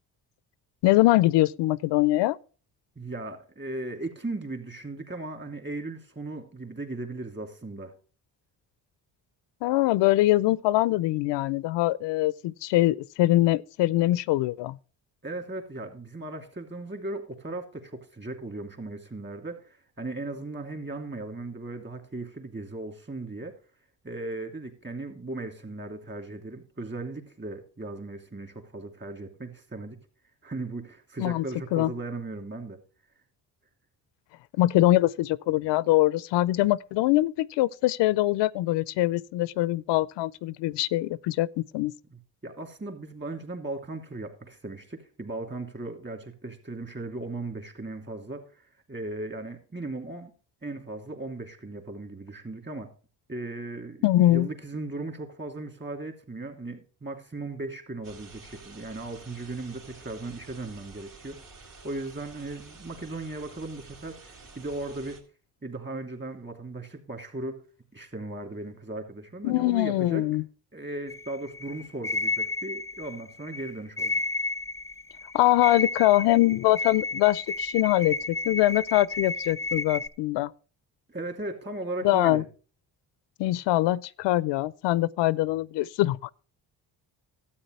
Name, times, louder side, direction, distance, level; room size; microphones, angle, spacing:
voice 1, 0.8-2.4 9.6-14.8 31.2-31.4 31.7-31.9 34.6-41.9 54.0-54.5 69.4-70.4 75.3-80.5 82.0-82.4 83.4-86.3, left 16 dB, 75° left, 0.5 m, -23 dB
voice 2, 3.0-7.9 15.2-23.5 24.0-30.0 30.4-32.8 42.1-50.3 50.6-52.9 53.3-61.4 61.8-65.2 65.6-67.6 67.9-70.3 70.7-74.2 81.1-82.5, right 2 dB, 25° right, 2.8 m, -37 dB
sound 1, 58.0-65.2, right 3 dB, 50° right, 3.6 m, -50 dB
sound 2, 71.1-80.1, left 2 dB, 5° left, 0.7 m, -32 dB
13.0 x 8.7 x 3.2 m
cardioid pair, 85°, 43 cm